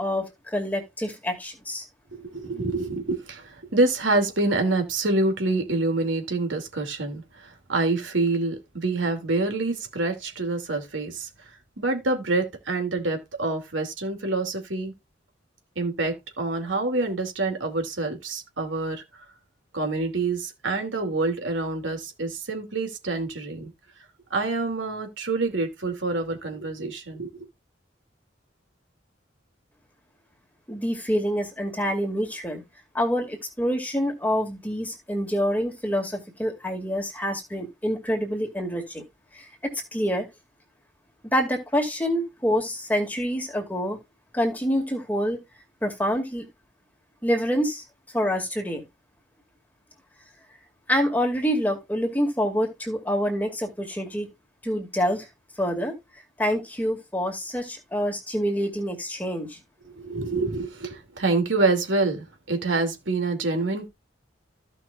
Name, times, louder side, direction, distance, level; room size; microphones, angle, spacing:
voice 1, 0.0-1.8 30.7-32.6 32.9-39.0 39.3-40.3 41.2-44.0 44.3-45.4 45.8-46.5 47.2-47.8 48.1-48.8 50.9-54.3 54.6-55.3 55.6-55.9 56.4-59.6, equal, 10° left, 2.2 m, -26 dB
voice 2, 2.1-11.3 11.8-14.9 15.8-19.0 19.7-23.7 24.3-27.4 59.8-63.9, right 3 dB, 90° right, 2.5 m, -26 dB
14.5 x 5.7 x 2.4 m
head